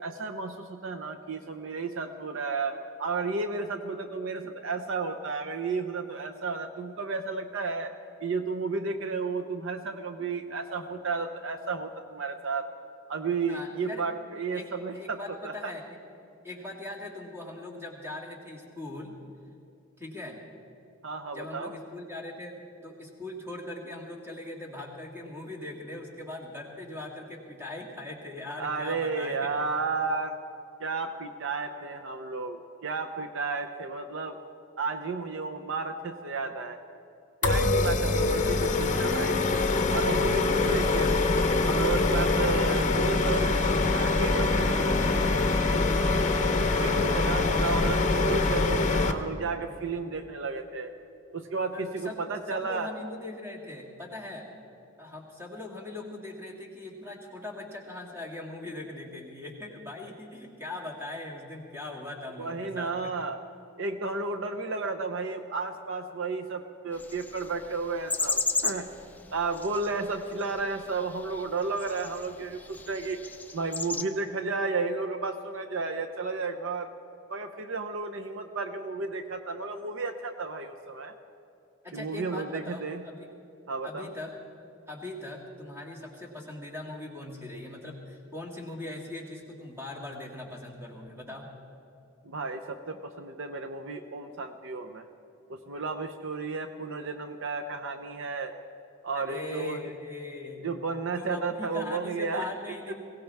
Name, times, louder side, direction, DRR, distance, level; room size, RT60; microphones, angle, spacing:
voice 1, 0.0-7.9 8.2-12.7 13.1-15.2 15.4-15.7 21.0-21.7 28.6-30.3 30.8-34.4 34.8-36.8 37.4-39.4 39.9-41.4 41.7-43.6 43.9-45.0 46.5-50.9 51.3-52.9 62.4-63.4 63.8-68.9 69.3-73.2 73.5-76.9 77.3-81.1 81.9-83.0 83.7-84.1 92.2-95.0 95.5-98.5 99.0-99.9 100.6-102.5 102.9-103.0, right 4 dB, 70° right, 6 dB, 0.7 m, -32 dB
voice 2, 13.5-14.0 14.5-14.7 14.9-15.8 16.4-19.2 20.0-20.4 21.3-22.5 22.8-29.5 51.7-52.2 52.5-54.5 55.0-62.9 81.8-83.3 83.8-84.3 84.9-91.5 99.1-100.7 101.1-102.9, left 2 dB, 10° right, -2 dB, 2.3 m, -40 dB
sound 1, 37.4-49.1, left 3 dB, 40° left, 0.9 m, -24 dB
sound 2, 67.0-74.0, left 3 dB, 10° left, 0.5 m, -35 dB
22.0 x 17.0 x 3.5 m, 2.7 s
head